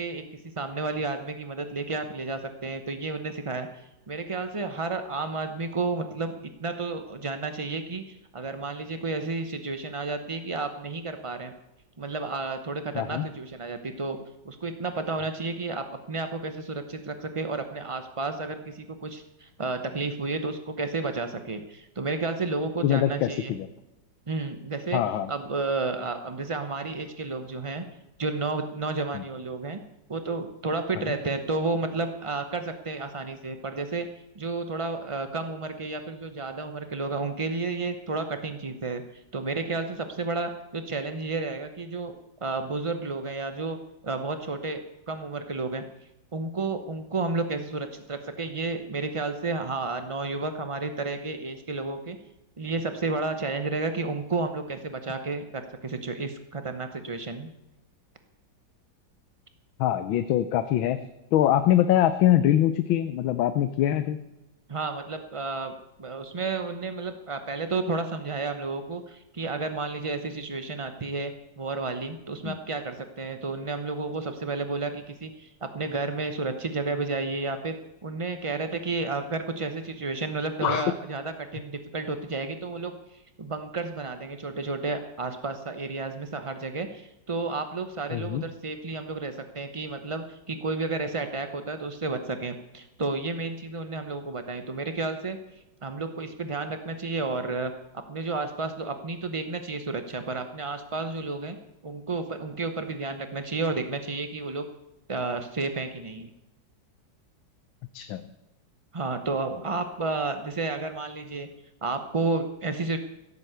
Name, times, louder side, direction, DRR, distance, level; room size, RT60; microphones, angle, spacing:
voice 1, 0.0-6.3 6.6-11.5 12.0-14.2 14.4-23.5 24.3-25.0 25.3-27.8 28.2-29.8 30.1-34.1 34.3-42.1 42.4-43.8 44.0-45.8 46.3-52.2 52.6-57.5 64.7-65.7 66.0-77.8 78.0-95.4 95.8-101.6 101.8-104.7 105.1-106.3 108.9-111.5 111.8-113.0, right 3 dB, 50° right, 8 dB, 0.3 m, -31 dB
voice 2, 12.9-13.3 22.8-23.7 24.9-25.3 29.1-29.2 31.0-31.1 59.8-61.0 61.3-64.2 72.4-72.5 80.6-80.8 88.1-88.4 107.9-108.3, left 12 dB, 90° left, 11 dB, 1.5 m, -23 dB
16.0 x 8.3 x 8.0 m, 0.97 s
omnidirectional pair, 2.1 m